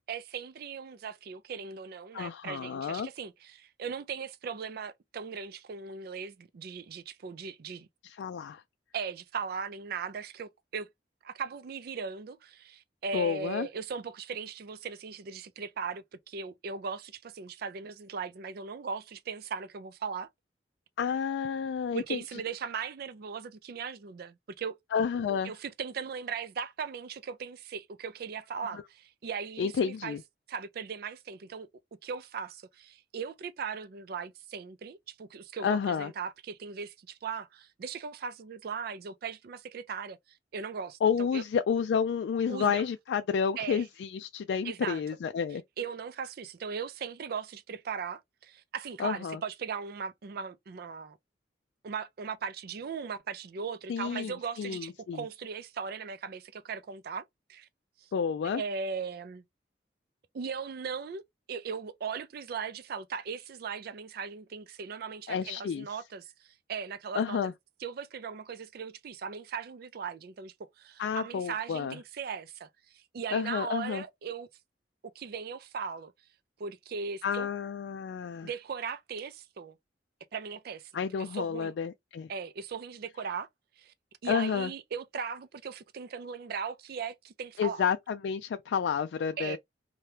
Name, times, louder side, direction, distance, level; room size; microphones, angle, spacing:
voice 1, 0.1-7.9 8.9-10.9 11.2-20.3 21.9-24.7 25.4-30.2 30.5-31.7 32.0-40.2 40.5-41.0 41.3-41.4 42.5-42.8 43.6-43.8 44.6-45.0 45.8-51.2 51.8-57.2 57.5-57.7 58.0-58.1 58.5-59.4 60.3-67.4 67.8-72.7 72.9-74.5 75.2-76.1 76.6-77.5 78.4-79.8 80.3-81.7 82.3-83.5 83.8-83.9 84.2-87.8 89.4-89.6, right 6 dB, 60° right, 0.4 m, -38 dB
voice 2, 2.1-3.1 8.0-8.6 13.1-13.7 21.0-22.2 24.9-25.5 29.6-30.2 35.6-36.1 41.0-45.6 49.0-49.4 53.9-55.2 58.1-58.6 65.3-65.9 67.1-67.5 71.0-72.0 73.3-74.0 77.2-78.5 80.9-82.3 84.3-84.7 87.6-89.6, left 6 dB, 80° left, 0.3 m, -30 dB
2.8 x 2.2 x 3.2 m
head